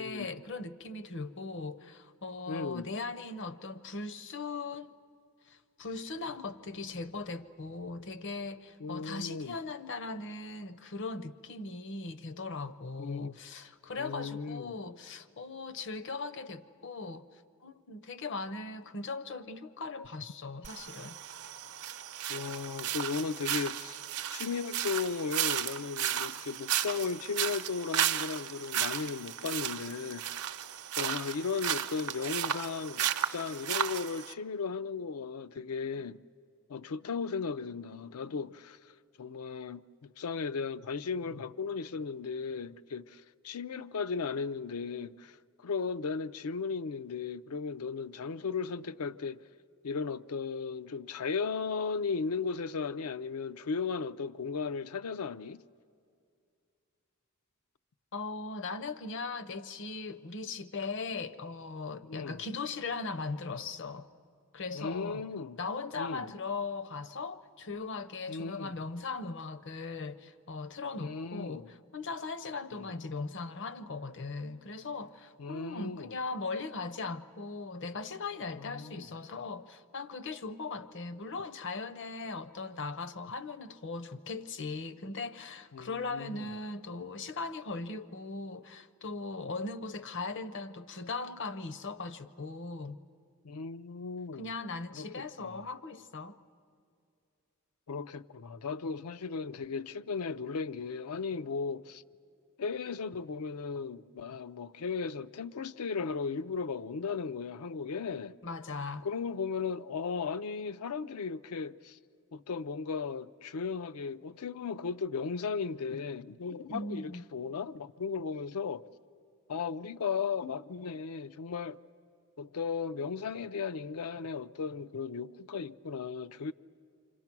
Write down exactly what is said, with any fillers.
네, 그런 느낌이 들고, 어, 내 음, 안에 있는 어떤 불순, 불순한 것들이 제거되고 되게 어, 다시 음, 태어난다라는 그런 느낌이 되더라고. 음, 음, 그래가지고 어, 즐겨 하게 됐고 음, 되게 많은 긍정적인 효과를 봤어, 사실은. 와, 그거는 되게 취미 활동을 나는 이렇게 목상을 취미 활동으로 하는 사람들은 많이는 못 봤는데, 와, 이런 어떤 명상, 묵상 이런 거를 취미로 하는 거가 되게 어, 좋다고 생각이 든다. 나도 정말 묵상에 대한 관심을 갖고는 있었는데, 이렇게 취미로까지는 안 했는데, 그럼 나는 질문이 있는데, 그러면 너는 장소를 선택할 때 이런 어떤 좀 자연이 있는 곳에서 하니? 아니면 조용한 어떤 공간을 찾아서 하니? 어, 나는 그냥 내 집, 우리 집에, 어, 약간 음, 기도실을 하나 만들었어. 그래서 음, 나 혼자만 음, 들어가서 조용하게 조용한 음, 명상 음악을 어, 틀어놓고 음, 혼자서 한 시간 동안 음, 이제 명상을 하는 거거든. 그래서, 음, 음, 그냥 멀리 가지 않고 내가 시간이 날 때 할 수 음, 있어서 난 그게 좋은 것 같아. 물론 자연에 어떤 나가서 하면은 더 좋겠지. 근데 음, 그러려면은 또 시간이 걸리고 또 어느 곳에 가야 된다는 또 부담감이 있어가지고 음, 그냥 나는 집에서 그렇겠구나. 하고 있어. 그렇겠구나. 나도 사실은 되게 최근에 놀란 게, 아니, 뭐, 해외에서도 보면은, 막, 뭐, 해외에서 템플스테이를 하러 일부러 막 온다는 거야, 한국에. 맞아. 그런 걸 보면은, 어, 아니, 사람들이 이렇게 어떤 뭔가 조용하게, 어떻게 보면 그것도 명상인데, 그걸 하고 이렇게 음, 오나? 막 그런 걸 보면서, 아, 우리가 맞네. 정말 어떤 명상에 대한 인간의 어떤 그런 욕구가 있구나.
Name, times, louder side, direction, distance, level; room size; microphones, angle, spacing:
voice 1, 0.0-4.9 5.5-21.2 58.1-64.1 64.5-65.2 65.6-93.0 94.4-96.4 108.4-109.1 116.7-117.2, left 3 dB, 55° left, 0.8 m, -39 dB
voice 2, 2.5-2.9 8.8-9.5 13.0-13.3 14.0-14.8 22.3-24.0 24.3-30.5 31.0-36.2 36.7-38.9 39.2-45.4 45.6-49.4 49.8-55.6 62.0-62.5 64.7-65.6 66.0-66.3 68.3-68.7 71.0-71.7 72.7-73.0 75.4-76.2 78.6-79.1 85.7-86.4 93.4-94.5 94.9-95.6 97.9-102.0 102.6-108.3 109.0-112.0 112.3-118.9 119.5-121.8 122.4-126.5, left 5 dB, 80° left, 0.5 m, -36 dB
sound 1, 20.6-34.3, right 10 dB, 80° right, 0.7 m, -34 dB
29.5 x 25.5 x 6.0 m
head